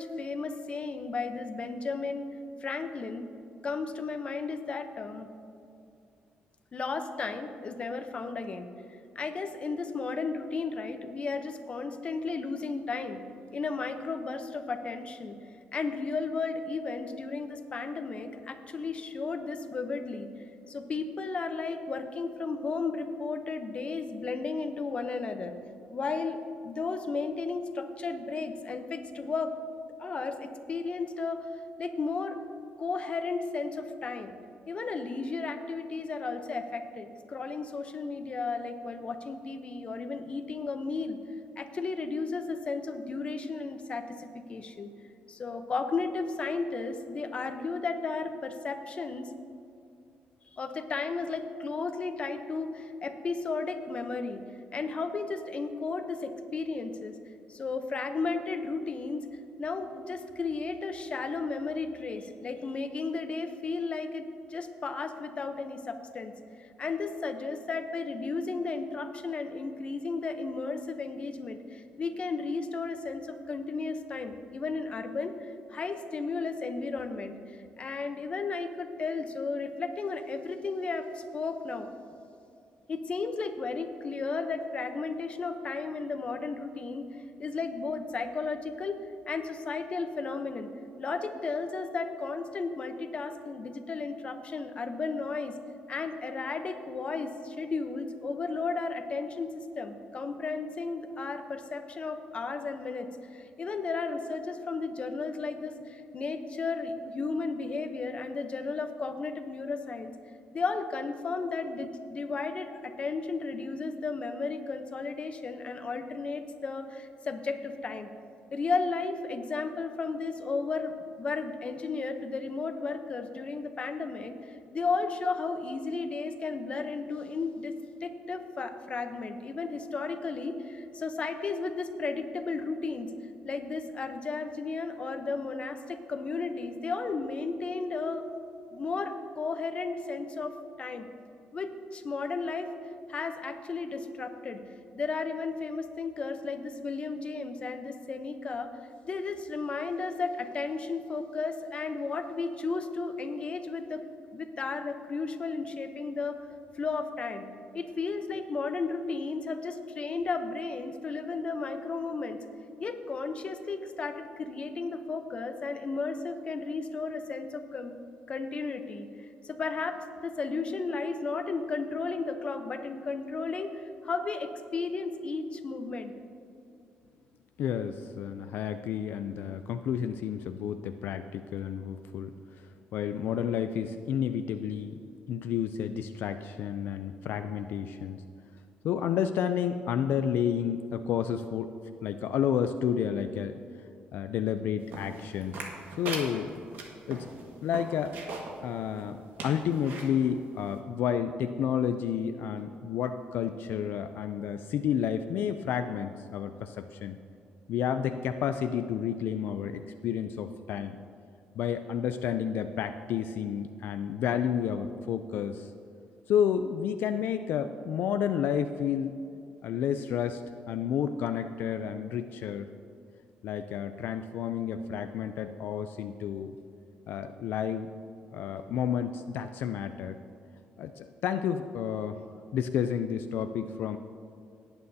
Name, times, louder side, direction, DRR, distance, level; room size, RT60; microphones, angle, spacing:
voice 1, 0.0-2.3 2.6-3.3 3.6-5.3 6.7-13.2 13.5-15.4 15.7-20.3 20.7-25.5 25.9-26.4 26.6-29.5 30.0-32.4 32.8-34.3 34.7-41.2 41.6-44.9 45.3-49.3 50.5-54.4 54.7-57.2 57.5-59.3 59.6-64.2 64.5-66.3 66.6-81.9 82.9-90.7 91.0-95.5 95.9-110.1 110.5-118.1 118.5-120.9 121.2-127.7 128.0-133.1 133.4-138.2 138.7-141.1 141.5-142.7 143.1-144.6 144.9-148.7 149.0-154.0 154.3-156.4 156.7-157.5 157.7-162.4 162.8-168.0 168.3-170.0 170.2-176.1, left 4 dB, 35° left, 7 dB, 0.8 m, -34 dB
voice 2, 177.6-182.4 182.9-185.0 185.3-188.2 188.8-191.7 192.0-193.6 194.1-195.7 196.0-196.5 197.1-197.3 197.6-198.2 198.6-207.2 207.7-211.0 211.6-215.7 216.3-219.2 219.6-220.4 220.7-222.7 223.4-226.6 227.1-227.9 228.3-230.2 230.8-232.2 232.5-234.0, left 8 dB, 75° left, 8 dB, 0.4 m, -31 dB
sound 1, 194.9-198.6 199.0-199.1 199.4-200.1 200.7-200.8, right 3 dB, 70° right, 1.6 m, -39 dB
17.5 x 8.9 x 2.8 m, 2.5 s
cardioid pair, 125°, 3 cm